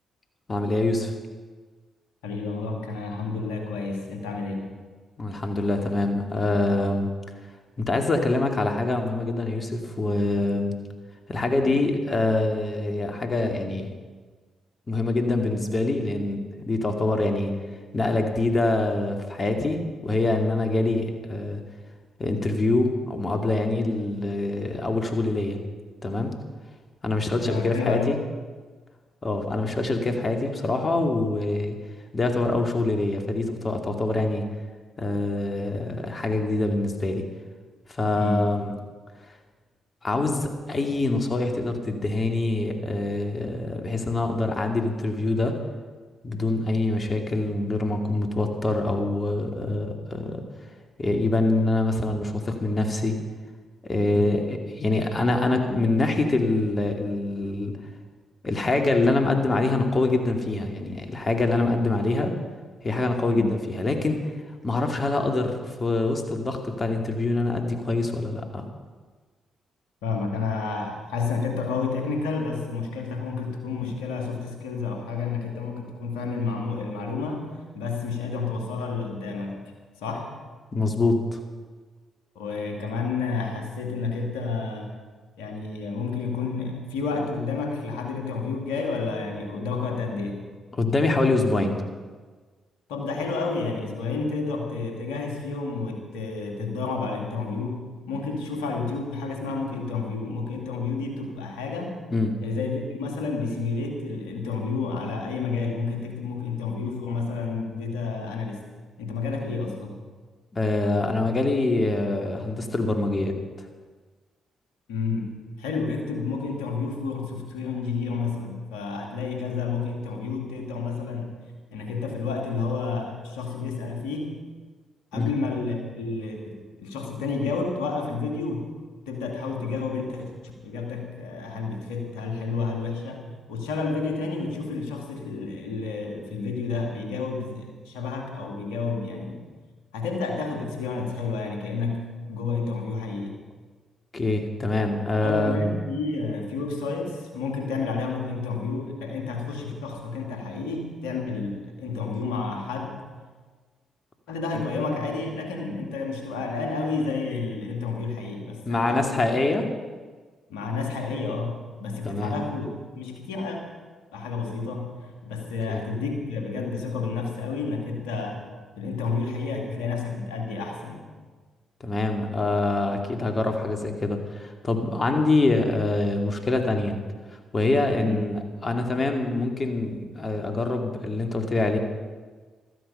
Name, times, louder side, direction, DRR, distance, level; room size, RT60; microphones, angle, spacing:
voice 1, 0.5-1.1 5.2-7.1 7.8-10.7 11.3-13.9 14.9-17.5 17.9-21.6 22.2-25.6 26.0-26.3 27.0-28.2 29.2-31.8 32.1-34.5 35.0-37.2 37.9-38.7 40.0-45.5 46.2-50.4 51.0-53.2 53.9-57.7 58.4-62.3 62.8-64.2 64.6-68.7 80.7-81.4 90.7-91.7 102.1-102.3 110.5-113.3 125.1-125.3 144.1-145.7 158.7-159.7 162.0-162.4 165.7-165.8 171.8-177.0 177.5-181.8, left 2 dB, 40° left, 4 dB, 2.5 m, -25 dB
voice 2, 2.2-4.7 27.4-28.1 38.1-38.4 54.1-54.4 63.3-63.5 70.0-77.5 77.7-79.6 80.0-80.3 82.3-84.9 85.4-90.4 92.9-102.0 102.4-108.6 109.0-109.9 114.9-115.3 115.6-121.3 121.7-124.4 125.1-128.7 129.1-139.4 139.9-143.4 145.2-153.0 154.3-159.2 160.5-162.7 162.9-163.6 164.1-168.4 168.8-171.1 178.0-178.2, left 4 dB, 85° left, 2 dB, 2.4 m, -30 dB
15.5 x 13.5 x 5.6 m, 1.4 s
hypercardioid pair, 45°, 0 cm